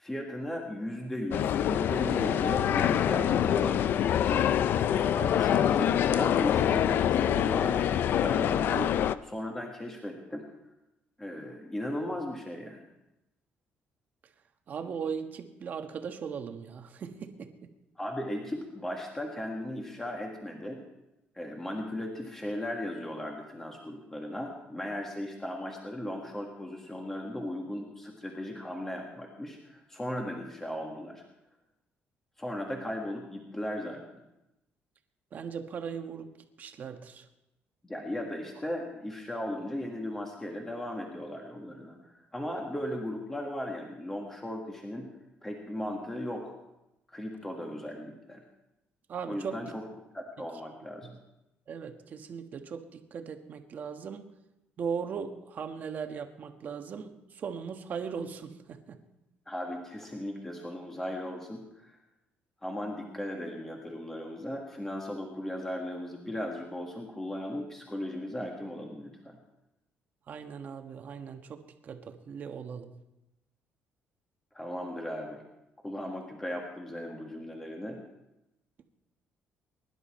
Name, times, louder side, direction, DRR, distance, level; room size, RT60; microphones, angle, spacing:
voice 1, 0.0-3.9 4.2-8.9 9.2-10.4 11.2-12.8 17.9-20.8 21.3-31.2 32.4-34.0 37.8-45.1 45.4-46.5 47.1-48.4 49.3-49.9 50.1-51.2 59.5-62.0 62.6-69.4 74.5-75.4 75.8-78.0, left 1 dB, 10° left, 0 dB, 1.7 m, -37 dB
sound 1, 1.3-9.1, left 10 dB, 60° left, 0.5 m, -25 dB
voice 2, 14.7-17.5 35.3-37.2 49.1-49.6 50.4-50.5 51.7-54.2 54.8-59.0 70.3-72.9, right 6 dB, 45° right, 6 dB, 1.3 m, -38 dB
22.5 x 11.0 x 4.3 m, 0.92 s
cardioid pair, 140°, 4 cm